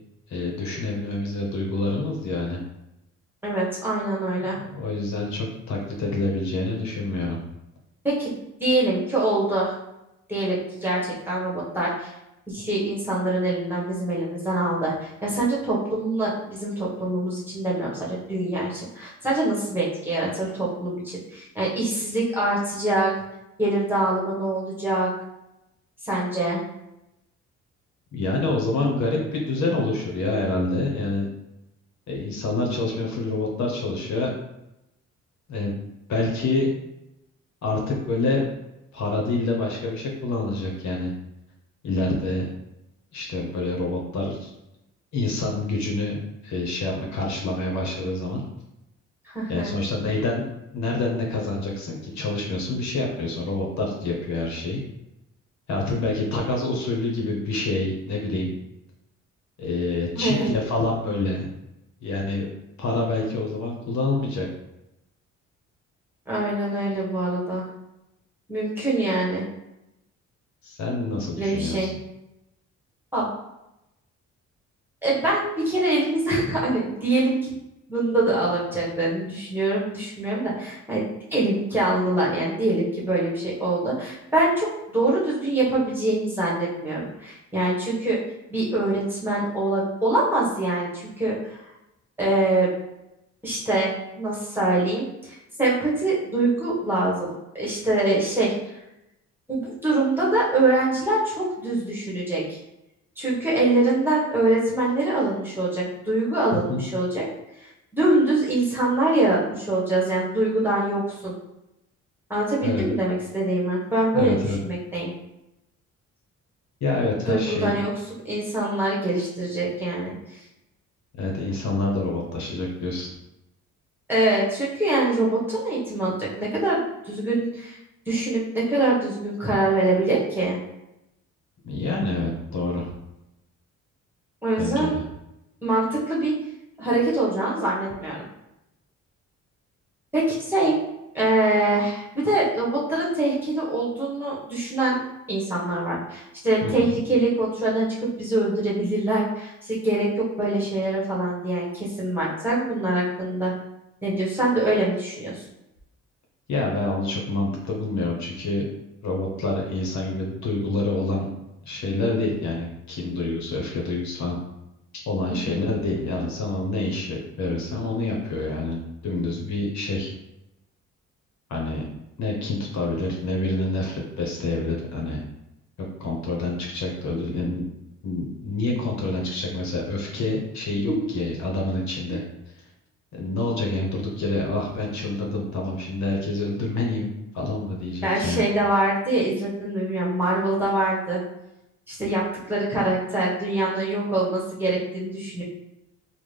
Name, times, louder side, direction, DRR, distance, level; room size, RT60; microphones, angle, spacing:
voice 1, 0.3-2.6 4.5-7.4 28.1-31.3 32.1-34.3 35.5-35.7 36.1-36.8 37.6-38.5 38.9-41.1 41.8-42.5 43.1-44.5 45.1-48.4 49.5-50.4 50.7-54.8 55.7-58.5 59.6-61.5 62.0-62.5 62.8-64.5 70.6-71.9 106.5-106.8 112.6-112.8 114.1-114.6 116.8-117.7 121.2-123.1 131.6-132.9 134.6-134.9 146.6-147.0 156.5-158.6 159.0-161.3 161.6-164.4 164.9-170.1 171.5-171.8 172.2-175.2 176.0-177.6 178.0-182.2 183.1-187.1 187.3-188.4, left 2 dB, 65° left, 0 dB, 0.9 m, -27 dB
voice 2, 3.4-4.6 8.0-8.3 8.6-9.7 10.3-12.1 12.5-23.1 23.6-25.1 26.0-26.6 49.2-49.7 60.2-60.5 66.3-67.6 68.5-69.4 71.4-71.9 73.1-73.3 75.0-77.5 77.9-81.0 81.3-84.7 84.9-88.2 88.5-91.6 92.2-92.7 93.4-97.3 97.5-98.7 99.5-102.6 103.2-107.2 107.6-111.3 112.3-115.1 117.3-117.9 118.2-120.4 124.1-127.8 128.1-130.6 134.4-135.0 135.6-136.3 136.8-138.3 140.1-140.8 141.1-145.0 145.3-153.5 154.0-155.4 165.5-165.6 182.1-182.2 188.0-191.2 191.9-195.4, right 2 dB, 5° right, -6 dB, 1.3 m, -24 dB
3.7 x 2.2 x 3.2 m, 0.88 s
cardioid pair, 90°, 30 cm